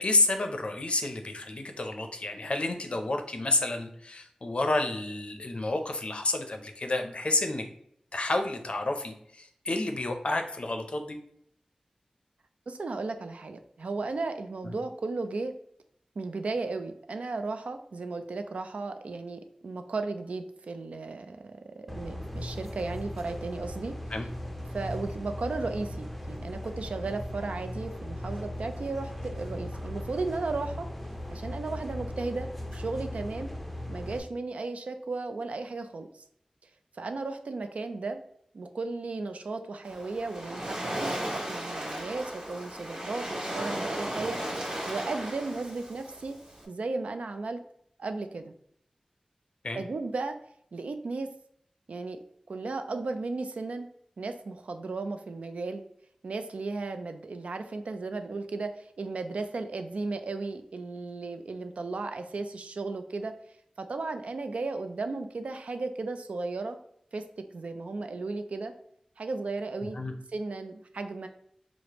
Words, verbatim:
إيه السبب الرئيسي اللي بيخلّيكِ تغلطي؟ يعني هل أنتِ دوّرتِ مثلًا ورا ال المواقف اللي حصلت قبل كده، بحيث إنِّك تحاولي تعرفي إيه اللي بيوقّعِك في الغلطات دي؟ بُص أنا هاقول لك على حاجة، هو أنا الموضوع إمم. كلّه جِه من البداية أوي، أنا رايحة زي ما قُلت لك رايحة يعني مقر جديد في ال م في الشركة يعني فرع تاني قصدي، تمام. ف والمقر الرئيسي، يعني أنا كنت شغّالة في فرع عادي في المحافظة بتاعتي، رُحت الرئيسي، المفروض إن أنا رايحة عشان أنا واحدة مجتهدة، شغلي تمام، ما جاش منّي أي شكوى ولا أي حاجة خالص، فأنا رُحت المكان ده بكُلّ نشاط وحيوية، وإن أنا هابدأ أتعامل أصلًا مع الناس وأكوّن صداقات وأشتغل بشكل كويس، وأقدّم وأثبت نفْسي زي ما أنا عملت قبل كده. أوكي. فجيت بقى لقيت ناس يعني كلّها أكبر منّي سِنًّا، ناس مخضرمة في المجال، ناس ليها مد اللي عارف أنت زي ما بنقول كده المدرسة القديمة أوي اللي اللي مطلّعة أساس الشغل وكده، فطبعًا أنا جاية قدّامهم كده حاجة كده صغيّرة فستِك زي ما هُم قالوا لي كده، حاجة صغيّرة أوي اهم. سِنًّا، حجمًا.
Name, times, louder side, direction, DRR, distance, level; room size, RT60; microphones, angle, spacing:
voice 1, 0.0-7.7 8.1-11.2 24.1-24.3 49.6-49.8 69.9-70.1, left 2 dB, 60° left, 5 dB, 0.5 m, -30 dB
voice 2, 12.7-15.5 16.2-23.9 24.7-30.9 31.3-33.5 33.9-36.2 36.9-38.2 38.5-46.4 46.7-47.6 48.0-48.5 49.7-50.4 50.7-51.3 51.9-52.2 52.5-53.9 54.2-55.8 56.2-63.3 63.8-66.8 67.1-68.7 69.2-70.0 70.3-71.3, right 3 dB, 80° right, 7 dB, 0.3 m, -35 dB
sound 1, 21.9-34.2, left 1 dB, ahead, 0.5 m, -38 dB
Waves surf, 39.8-46.6, right 1 dB, 40° right, 1.0 m, -36 dB
4.8 x 2.0 x 2.9 m, 0.68 s
wide cardioid pair, 60°, 2 cm